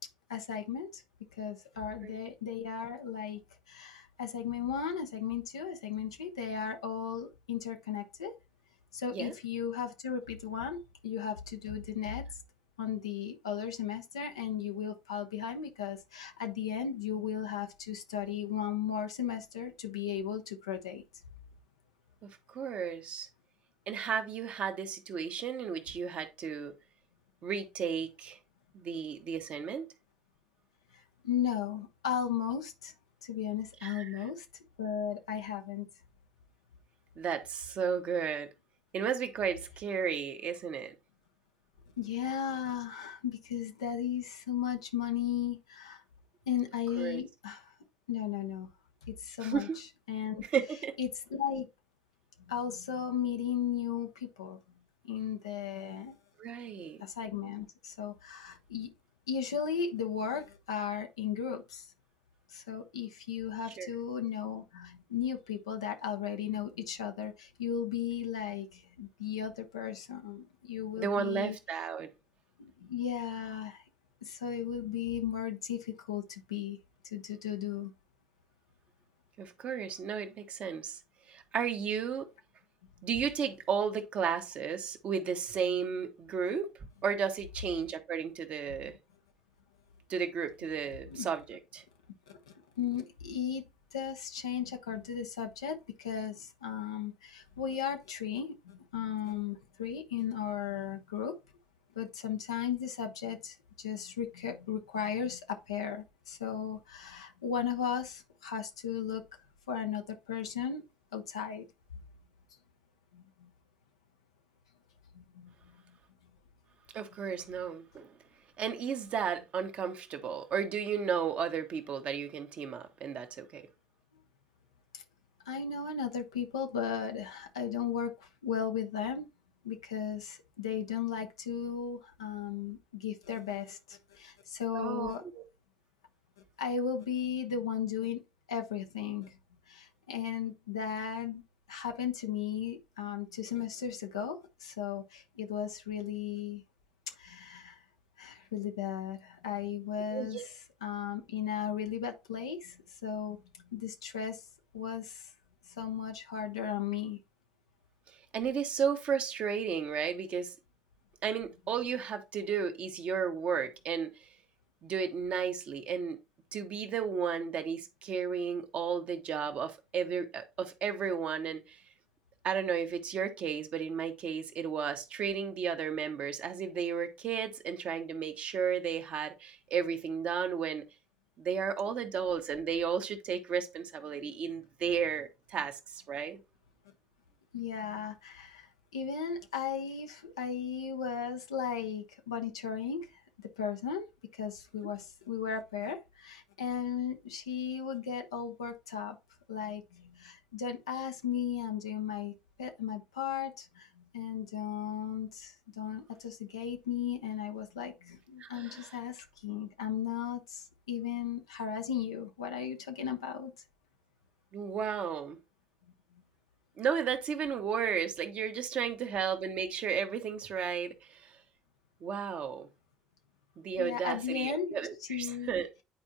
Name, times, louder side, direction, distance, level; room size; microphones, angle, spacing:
voice 1, 0.3-1.0 1.4-3.4 3.7-8.3 8.9-12.3 12.8-21.0 30.9-32.9 33.2-34.4 34.8-35.9 42.0-46.0 46.5-47.7 48.1-48.7 49.2-50.4 51.0-51.7 52.4-54.6 55.0-56.2 57.0-58.9 59.3-61.9 62.5-71.6 72.6-73.8 74.2-76.8 77.1-77.9 83.0-83.1 91.1-91.3 92.3-92.4 92.8-93.6 93.9-101.4 101.9-109.2 109.7-110.8 111.1-111.6 113.1-113.5 115.1-116.0 124.9-125.0 125.5-129.3 129.6-135.2 136.6-138.2 138.5-139.4 139.7-141.4 141.7-146.6 147.2-147.8 148.2-154.4 154.7-155.3 155.7-157.2 187.5-193.1 193.4-194.1 194.3-199.2 199.5-202.3 202.6-213.5 223.8-224.7 225.1-225.5, left 8 dB, 85° left, 0.7 m, -36 dB
voice 2, 22.2-23.3 23.9-26.7 27.4-28.4 28.7-29.9 33.8-34.2 37.2-38.5 38.9-40.9 47.0-47.2 49.4-49.8 50.5-50.9 56.4-57.0 63.8-63.9 71.0-72.1 79.4-81.0 81.3-82.3 83.0-86.7 87.0-89.0 90.1-91.8 116.9-118.1 118.6-123.6 134.7-135.4 150.1-150.5 158.1-160.5 161.2-164.1 164.8-166.2 166.5-171.8 172.4-180.8 181.4-186.4 208.4-208.9 214.5-215.4 216.8-221.4 222.0-222.7 223.6-225.7, right 7 dB, 55° right, 1.3 m, -34 dB
9.5 x 4.4 x 2.9 m
hypercardioid pair, 55°, 3 cm